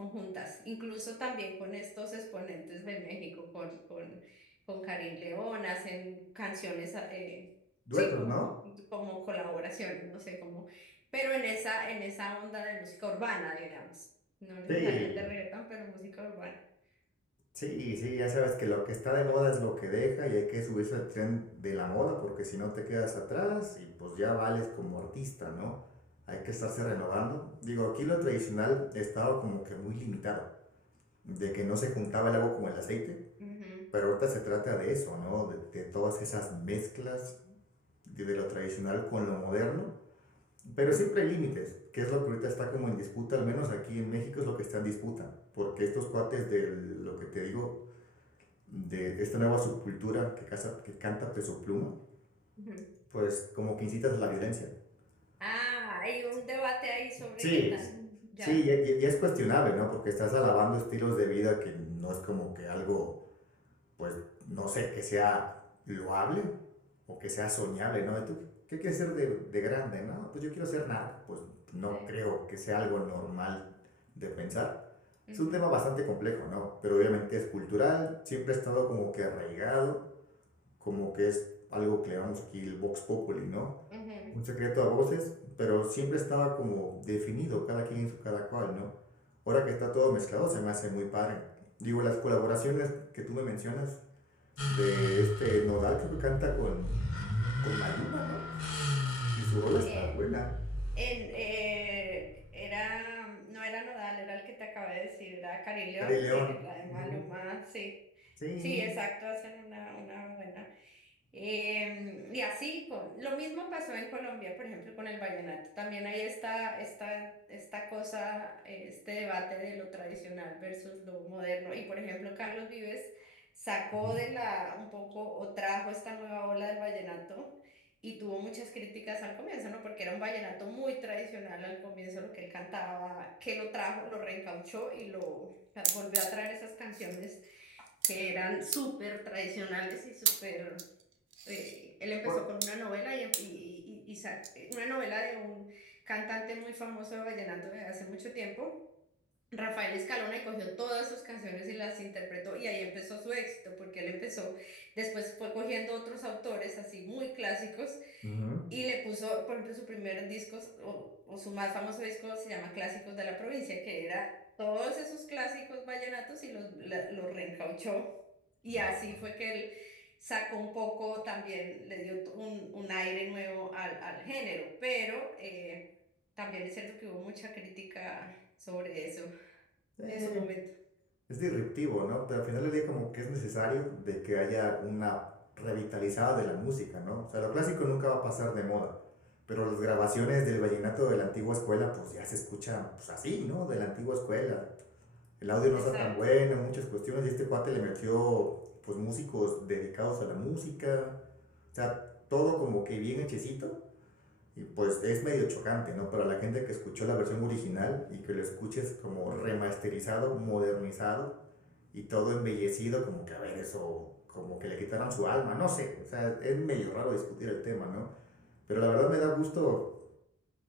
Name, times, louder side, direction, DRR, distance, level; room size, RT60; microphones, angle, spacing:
voice 1, 0.0-7.5 8.0-14.0 14.4-16.6 33.4-33.9 52.6-52.9 55.4-58.6 71.9-72.1 75.3-75.6 83.9-84.3 99.8-100.1 101.0-108.3 108.6-140.8 141.5-148.7 149.5-158.4 158.7-164.3 164.6-168.1 168.6-175.8 176.4-179.6 180.1-180.6 195.7-196.1, equal, 5° right, -5 dB, 0.9 m, -39 dB
voice 2, 7.9-8.5 14.7-15.2 17.6-25.7 26.3-30.4 31.2-33.2 33.9-37.6 38.1-39.9 40.6-41.7 41.9-45.3 45.6-47.7 48.7-50.7 51.0-51.9 53.1-54.7 57.4-57.8 58.4-63.1 64.0-65.4 65.9-66.5 67.2-68.4 68.7-71.4 71.7-73.6 74.2-74.7 75.3-80.0 80.8-81.4 81.7-83.7 84.3-88.9 89.5-91.4 91.8-93.9 94.7-97.0 97.6-98.4 99.4-100.5 106.0-106.6 106.8-107.2 108.4-108.9 124.0-124.2 142.3-142.4 158.2-158.6 180.0-180.4 181.3-185.2 185.6-188.9 189.5-194.7 195.4-198.5 198.8-201.1 201.7-202.0 202.3-203.7 204.6-211.3 211.9-214.1 214.3-218.1 218.7-219.8, left 1 dB, 40° left, -1 dB, 0.8 m, -32 dB
sound 1, 94.6-102.9, left 1 dB, 70° left, 0.8 m, -35 dB
sound 2, 134.8-135.3 135.5-135.6 135.8-138.1 138.7-138.8 139.8-140.3 140.8-141.9 142.6-142.7 143.3-143.4 144.4-144.8, right 9 dB, 60° right, 0.4 m, -34 dB
3.1 x 2.6 x 4.2 m, 0.74 s
head